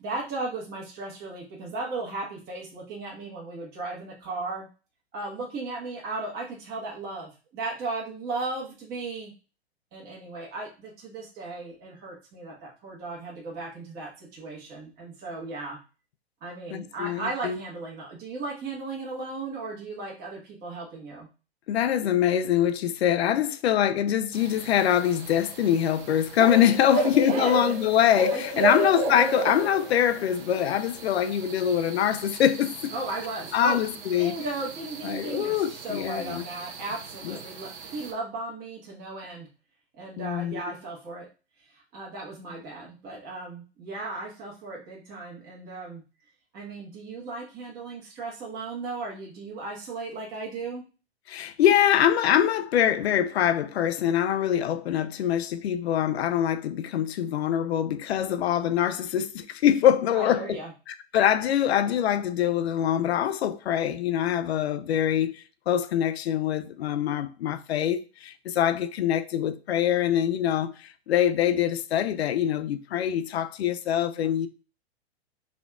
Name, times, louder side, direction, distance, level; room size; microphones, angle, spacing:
voice 1, 0.0-4.7 5.1-9.3 9.9-15.8 16.4-21.3 26.9-27.8 28.3-28.9 31.6-31.7 32.9-33.8 34.2-39.5 40.0-41.3 41.7-46.0 46.5-50.8 60.1-60.7 74.2-74.3, right 3 dB, 30° right, 1.2 m, -36 dB
voice 2, 16.7-17.6 21.7-32.9 33.5-34.4 35.0-36.4 37.2-37.4 40.2-40.6 51.3-60.6 60.9-74.5, left 10 dB, 70° left, 0.5 m, -24 dB
sound 1, 24.3-38.1, right 3 dB, 45° right, 0.8 m, -34 dB
4.2 x 2.8 x 2.3 m
hypercardioid pair, 115°, 33 cm